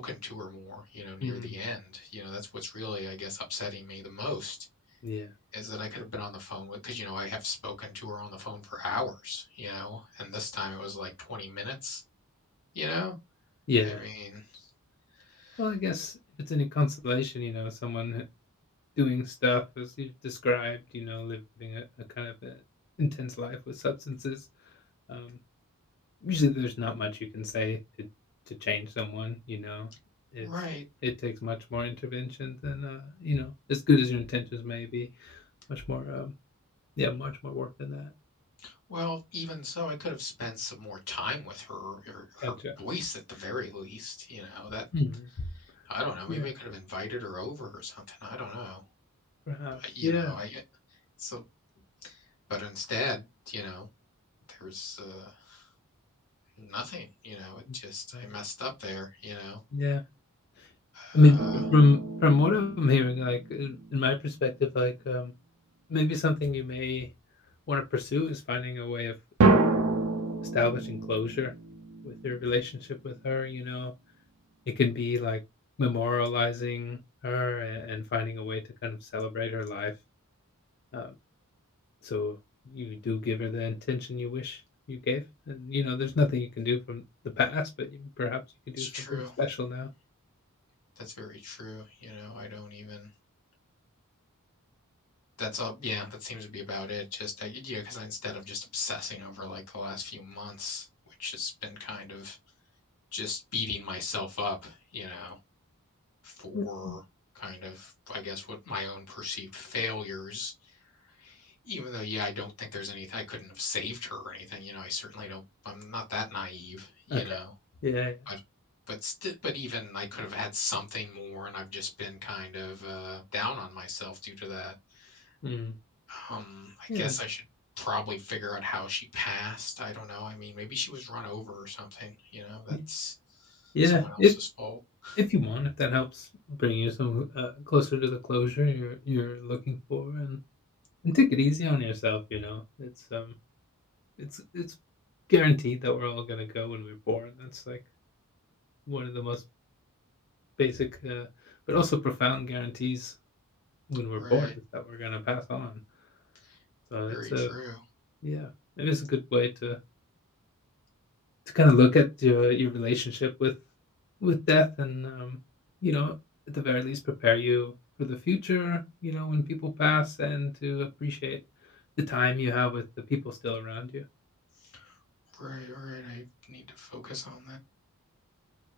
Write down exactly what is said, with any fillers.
broken two or more, you know, near the Mm. end. You know, that's what's really, I guess, upsetting me the most Yeah. is that I could have been on the phone with, because, you know, I have spoken to her on the phone for hours, you know, and this time it was like twenty minutes, you know? I Yeah. mean, Well, I guess if it's any consolation, you know, someone doing stuff as you've described, you know, living a, a kind of a intense life with substances. Um, Usually, there's not much you can say to to change someone. You know, it's right. it takes much more intervention than uh, you know, as good as your intentions may be, much more. Um, yeah, much more work than that. Well, even so, I could have spent some more time with her, or her Gotcha. voice at the very least, you know, that, Mhm. I don't know, maybe I Yeah, could have invited her over or something, I don't know. But, perhaps. you know, Yeah. I, so, but instead, you know, there's, uh, nothing, you know, it just, I Right. messed up there, you know. Yeah. I mean, Uh, from from what I'm hearing, like, in in my perspective, like, um, maybe something you may wanna pursue is finding a way of establishing closure with your relationship with her, you know? It can be, like, memorializing her a and finding a way to kind of celebrate her life, um, so you do give her the intention you wish you gave, and, you know, there's nothing you can do from the past, but you perhaps you could do it's something true. special now. That's very true, you know, I don't even, that's all, yeah, that seems to be about it, just, I, yeah, because instead of just obsessing over, like, the last few months, which has been kind of just beating myself up, you know, for kind of, I guess, what my own perceived failures. Even though, yeah, I don't think there's anything, I couldn't have saved her or anything, you know, I certainly don't, I'm not that naive, you Okay. know, Yeah, yeah. but, but, st- but even I could have had something more, and I've just been kind of uh, down on myself due to that. Mm. Um, I Yeah. guess I should probably figure out how she passed. I don't know. I mean, maybe she was run over or something, you know, Y that's yeah, someone if else's fault. if you want, if that helps bring you some, uh, closer to the closure you're you're looking for, and and take it easy on yourself, you know? It's, um, it's it's guaranteed that we're all gonna go when we're born. That's, like, one of the most basic, uh, but also profound guarantees when we're born Right. is that we're gonna pass on. So it's Very a true. yeah, it is a good way to to kinda look at your your relationship with with death and, um, you know, at the very least, prepare you for the future, you know, when people pass and to appreciate the time you have with the people still around you. Right, right. I need to focus on that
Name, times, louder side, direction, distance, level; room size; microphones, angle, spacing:
voice 1, 0.0-4.6 5.5-12.0 12.7-13.2 13.8-14.7 15.2-15.7 30.4-30.8 38.6-44.8 45.5-48.9 49.7-50.6 51.2-51.4 52.0-53.9 54.5-55.7 56.6-59.6 60.9-61.6 88.8-89.4 91.0-93.1 95.4-100.9 101.2-102.4 103.1-105.4 106.2-107.0 107.3-117.5 118.3-118.4 118.9-125.3 126.1-127.4 127.8-134.8 135.0-135.2 154.1-154.5 156.3-156.6 157.1-157.8 174.6-175.0 175.3-177.6, left 3 dB, 80° left, 1.3 m, -38 dB
voice 2, 1.2-1.5 5.0-5.3 13.7-14.0 15.6-16.1 16.5-18.2 19.0-21.8 22.2-22.6 23.0-24.4 25.1-25.4 26.2-28.1 28.6-29.9 30.3-30.5 31.0-35.4 35.7-36.3 37.0-38.1 42.4-42.5 44.9-45.1 46.3-46.4 49.5-50.3 58.1-58.2 59.7-60.0 60.6-60.7 61.1-65.3 65.9-67.1 67.7-69.1 69.5-69.7 70.5-71.5 72.0-73.9 74.8-75.4 75.8-77.0 77.2-79.9 80.9-81.1 82.0-82.4 82.7-84.6 84.9-87.0 87.4-88.4 88.7-88.9 89.1-89.9 106.5-107.0 117.1-117.4 117.8-118.2 125.4-125.7 126.9-127.1 132.7-132.8 133.7-134.3 135.2-140.4 141.0-143.3 144.2-144.7 145.3-147.8 148.9-149.4 150.6-151.3 151.7-153.1 153.9-155.7 156.9-157.5 158.2-158.5 158.8-159.8 161.5-163.5 164.2-165.4 165.8-166.1 166.5-167.7 168.0-171.4 172.1-172.8 173.1-174.0, left 4 dB, 45° left, 0.4 m, -28 dB
sound 1, 61.4-64.5 69.4-73.0, right 3 dB, 70° right, 0.6 m, -29 dB
2.8 x 2.4 x 2.2 m
head